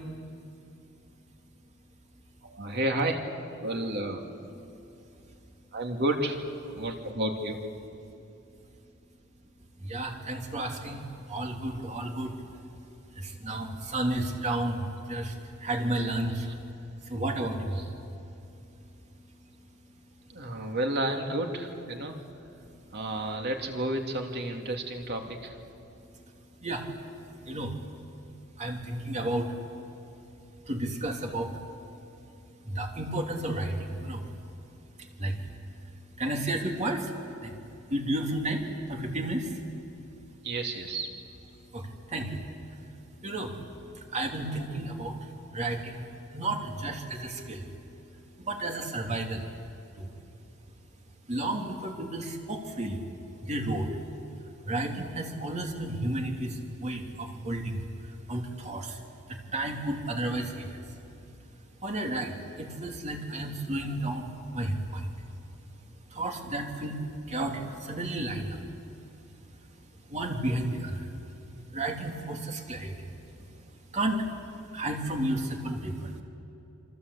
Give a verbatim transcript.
Uh, hey, hi. Well, uh, I'm good. What about you? Yeah, thanks for asking. All good, all good. Yes, now sun is down. Just had my lunch. So what about you? Uh, well, I'm good. You know, uh, let's go with something interesting topic. Yeah, you know, I'm thinking about to discuss about the importance of writing. You know, like, can I share a few points? Like, you do you have some time for fifteen minutes? Yes, yes. Okay, thank you. You know, I've been thinking about writing not just as a skill, but as a survival tool. Long before people spoke freely, they wrote. Writing has always been humanity's way of holding onto thoughts that time would otherwise erase. When I write, it feels like I am slowing down my mind. Thoughts that feel chaotic suddenly line up, one behind the other. Writing forces clarity. Can't hide from yourself on paper.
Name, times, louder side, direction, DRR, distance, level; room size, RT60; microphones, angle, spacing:
voice 1, 2.4-3.2 3.6-4.2 5.7-7.6 20.3-22.2 22.9-25.6 40.4-41.1, right 1 dB, 50° right, 3 dB, 2.8 m, -31 dB
voice 2, 9.8-12.3 13.1-16.5 17.1-17.8 26.6-26.8 27.4-27.8 28.6-29.5 30.7-31.5 32.6-34.2 35.0-35.5 36.2-37.1 37.4-37.5 37.9-39.6 41.7-42.4 43.2-43.6 44.1-45.2 45.5-46.0 46.3-47.6 48.4-49.5 49.9-50.1 51.3-53.0 53.4-53.9 54.6-57.8 58.3-59.0 59.3-60.8 61.8-65.1 66.1-67.0 67.3-68.6 70.1-71.1 71.7-73.0 73.9-74.3 74.7-76.1, right 1 dB, 35° right, 2 dB, 3.2 m, -32 dB
28.0 x 25.0 x 8.4 m, 2.7 s
head